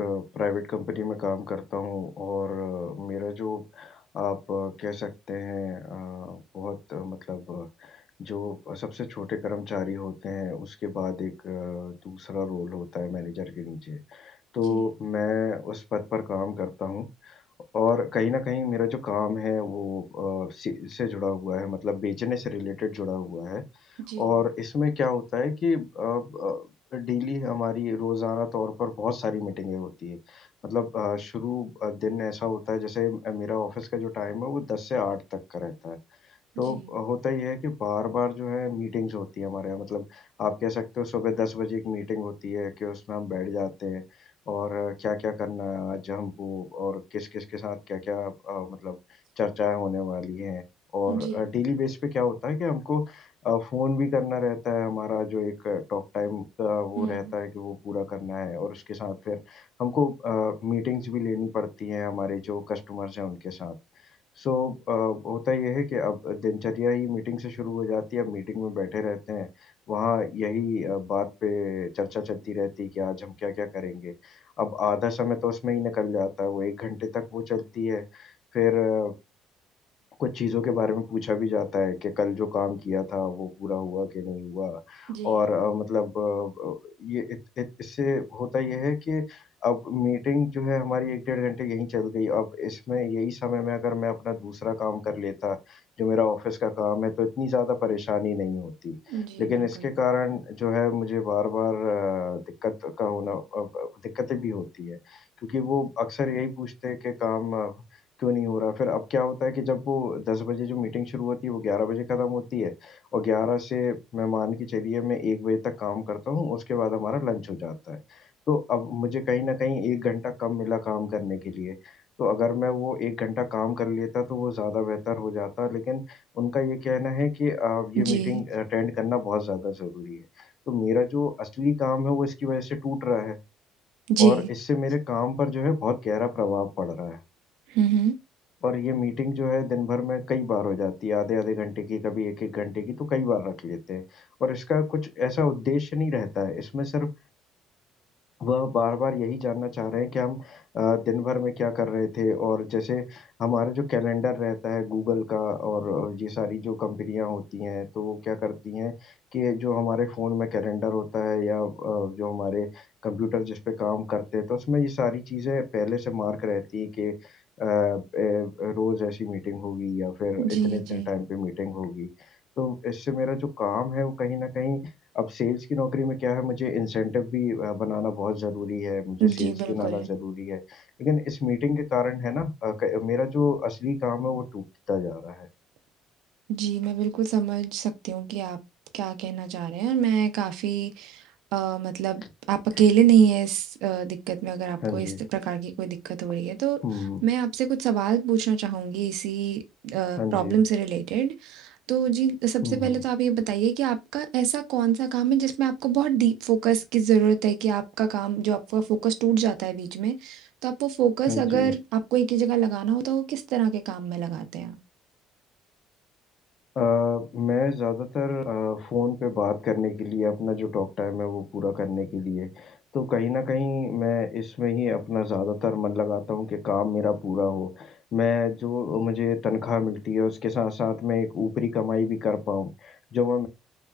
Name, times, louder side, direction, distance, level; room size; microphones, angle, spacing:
voice 1, 0.0-8.0 8.3-17.3 17.7-23.6 24.2-26.6 26.9-36.0 36.6-44.0 44.5-49.0 49.4-50.6 50.9-63.7 64.4-69.5 69.9-79.1 80.2-103.9 104.1-107.7 108.2-118.0 118.5-121.9 122.2-130.2 130.7-133.4 134.2-137.2 138.6-144.0 144.4-147.1 148.4-167.2 167.6-172.1 172.6-174.8 175.1-185.5 194.8-195.2 196.8-197.2 200.2-200.6 202.6-203.0 211.3-211.7 216.8-233.5, left 6 dB, 40° left, 0.5 m, -28 dB
voice 2, 24.0-24.4 36.7-36.9 51.1-51.5 57.0-57.3 85.1-85.3 99.1-99.9 128.0-128.4 134.1-134.5 137.7-138.2 170.4-171.1 179.2-180.1 186.5-188.6 188.9-191.2 191.5-196.8 197.2-214.8, right 9 dB, 85° right, 0.4 m, -25 dB
3.4 x 2.2 x 2.2 m
cardioid pair, 150°, 0 cm